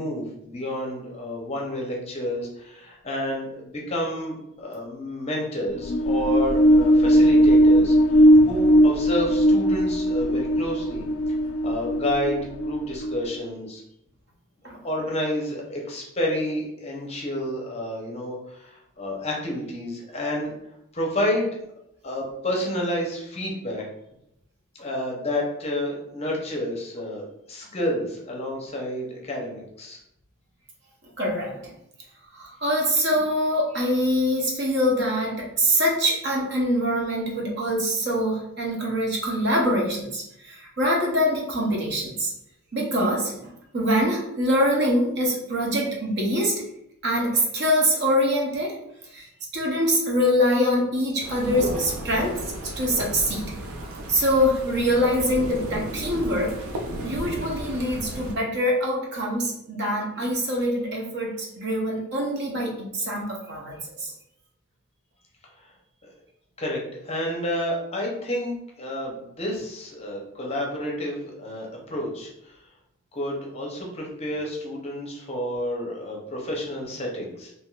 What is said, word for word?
move beyond uh, one way lectures and become uh, mentors or uh, facilitators who observe students uh, very closely, uh, guide group discussions, organize experiential uh, you know uh, activities, and provide uh, personalized feedback uh, that uh, nurtures uh, skills alongside academics. Correct. Also, I feel that such an environment would also encourage collaborations rather than the competitions. Because when learning is project based and skills oriented, students rely on each other's strengths to succeed. So, realizing that, that teamwork usually leads to better outcomes than isolated efforts driven only by exam performances. Correct. And uh, I think uh, this uh, collaborative uh, approach could also prepare students for uh, professional settings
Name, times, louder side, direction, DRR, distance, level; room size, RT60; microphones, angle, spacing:
voice 1, 0.0-11.1 11.6-13.8 14.8-20.5 20.9-21.5 22.0-23.8 24.8-30.0 66.6-72.3 73.1-77.5, equal, 30° left, -1 dB, 0.6 m, -30 dB
sound 1, 5.7-13.4, equal, 75° left, 0.3 m, -19 dB
voice 2, 31.2-31.7 32.3-42.3 42.7-46.6 47.0-48.8 49.1-49.3 49.5-53.5 54.1-56.6 57.0-64.1, equal, 50° right, -2 dB, 0.8 m, -24 dB
sound 2, 51.2-58.3, equal, 90° right, 0.5 m, -34 dB
3.5 x 2.6 x 2.3 m, 0.79 s
head